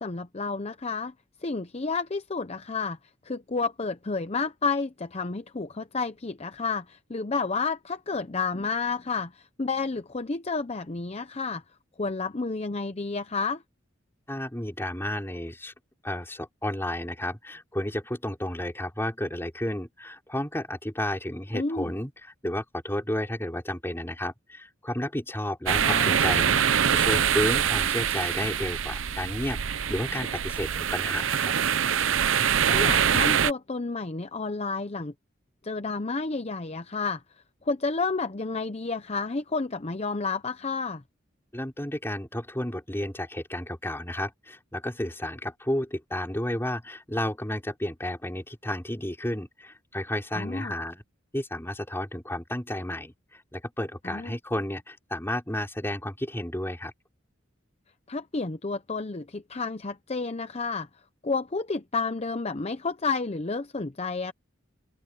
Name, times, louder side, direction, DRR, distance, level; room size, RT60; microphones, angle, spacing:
voice 1, 0.0-1.1 1.4-3.0 3.2-11.6 12.0-13.6 21.5-21.9 25.8-26.1 32.6-35.1 35.6-37.2 37.7-41.0 50.3-50.7 54.0-54.3 58.1-60.9 61.2-64.3, left 4 dB, 35° left, 0.7 m, -30 dB
voice 2, 14.3-15.7 16.0-31.5 41.5-51.0 51.3-56.9, left 1 dB, 10° left, 4.1 m, -32 dB
sound 1, 25.7-33.5, right 8 dB, 90° right, 0.7 m, -24 dB
open air
head